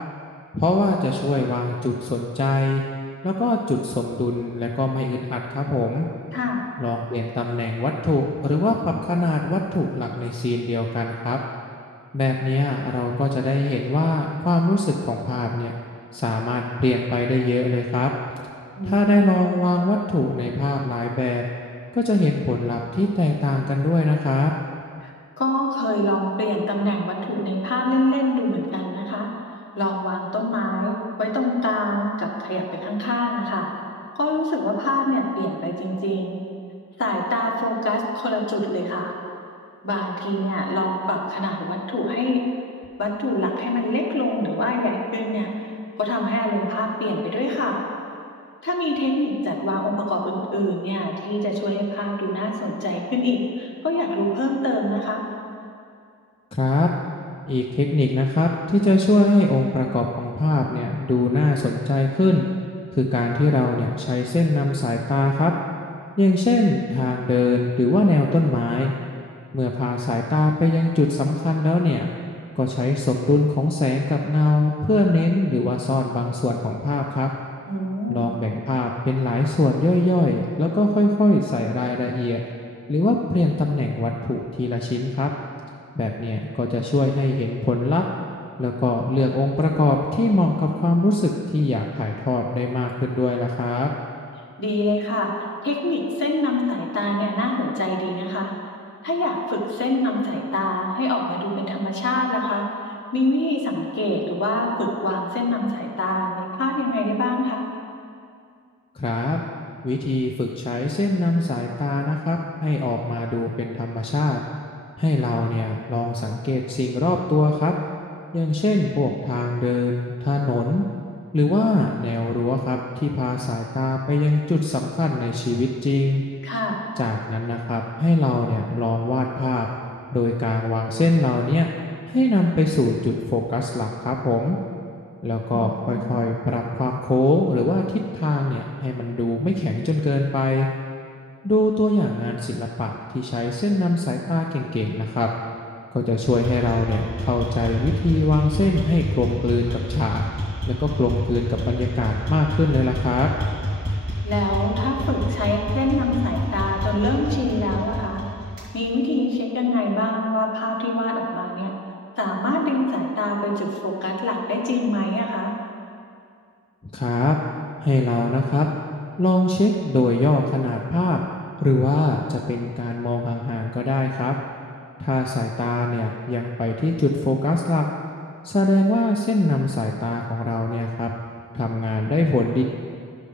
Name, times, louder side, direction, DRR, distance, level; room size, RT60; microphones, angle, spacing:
voice 1, 0.5-2.9 3.2-6.1 6.8-11.4 12.1-15.7 16.1-18.1 18.8-21.4 21.9-24.5 56.5-56.9 57.5-62.5 62.9-65.5 66.2-68.9 69.5-72.1 72.6-77.3 78.1-82.4 82.9-85.3 86.0-88.0 88.6-93.9 108.9-109.4 109.8-114.4 115.0-117.7 118.3-120.8 121.3-126.3 127.0-129.7 130.1-131.7 132.1-134.6 135.2-140.7 141.4-145.3 145.9-150.2 150.7-153.3 166.9-167.4 167.8-168.7 169.2-171.2 171.6-174.4 175.0-177.8 178.4-181.1 181.5-182.6, left 2 dB, 25° left, 2 dB, 0.4 m, -22 dB
voice 2, 6.3-6.7 18.8-19.3 25.0-29.3 29.7-33.7 34.2-36.4 37.0-39.1 39.8-42.4 43.0-45.5 46.0-47.8 48.6-55.2 77.7-78.3 94.6-95.3 95.6-98.5 99.0-107.6 126.4-126.8 135.5-136.2 154.2-158.2 158.7-161.7 162.2-165.5, left 1 dB, 55° left, 0 dB, 1.2 m, -24 dB
sound 1, 146.2-158.7, equal, 50° right, 2.0 m, -27 dB
12.5 x 6.3 x 3.4 m, 2.3 s
head